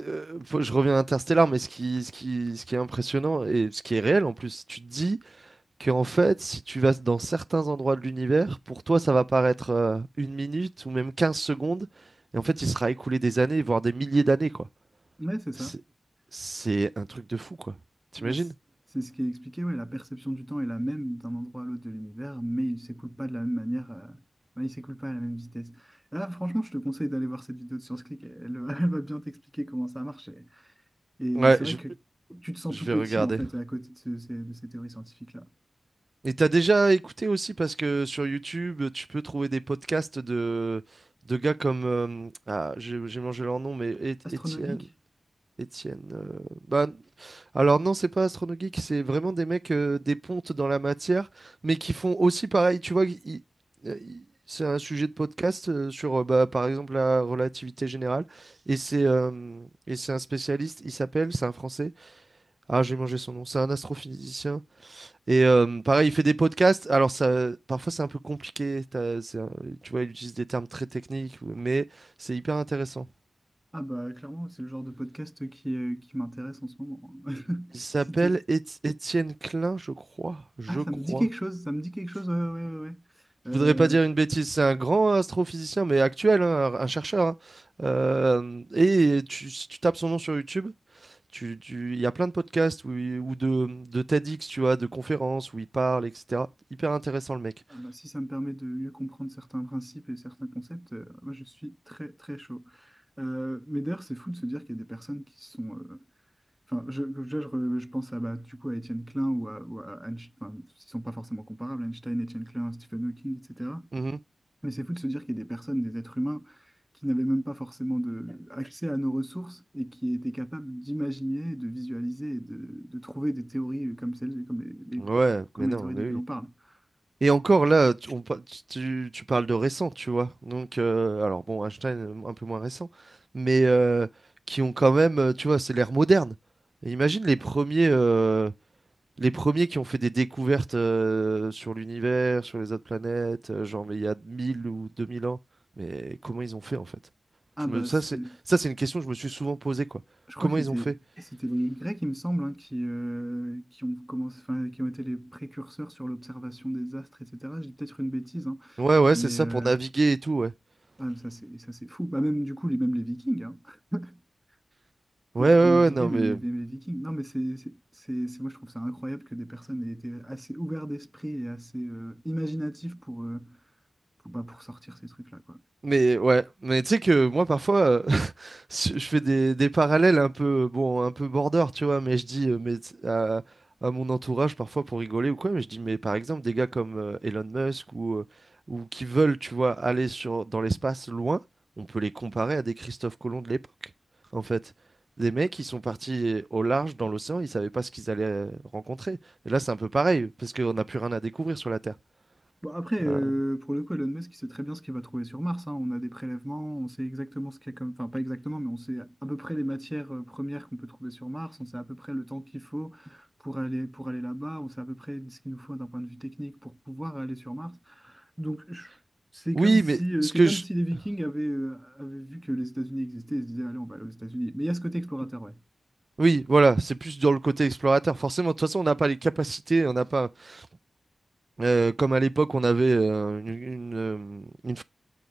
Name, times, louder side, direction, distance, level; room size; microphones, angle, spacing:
voice 1, 0.0-5.2 5.8-11.9 12.3-14.6 16.3-17.5 18.1-18.5 31.4-31.8 32.7-33.4 36.2-40.8 41.3-44.2 44.6-44.8 45.7-46.9 47.2-53.4 53.8-54.2 54.5-62.1 62.7-71.8 72.2-73.0 77.8-81.2 83.5-90.7 91.3-96.5 96.8-97.5 113.9-114.2 125.0-126.2 127.2-132.9 133.3-134.1 134.5-136.3 136.8-138.5 139.2-145.4 145.8-146.9 147.7-148.2 148.5-150.0 150.4-150.9 158.8-160.5 165.3-166.4 175.8-183.4 183.8-188.2 188.7-191.4 191.8-193.6 194.3-194.6 195.2-199.2 199.5-201.9 219.6-220.6 226.2-230.7 231.6-234.8, right 3 dB, 55° right, 0.3 m, -26 dB
voice 2, 15.2-15.7 18.2-18.5 18.9-24.2 24.6-30.6 31.2-31.9 32.3-35.5 44.2-44.9 73.7-78.4 80.7-83.0 83.4-84.0 97.7-106.0 106.7-113.9 114.6-116.6 117.0-125.1 125.6-126.5 147.6-148.3 150.3-158.8 159.1-159.8 161.0-164.2 165.4-173.6 174.2-175.6 202.6-219.0 219.3-225.6, right 1 dB, 10° right, 0.6 m, -33 dB
6.8 x 4.6 x 3.9 m
cardioid pair, 40°, 0 cm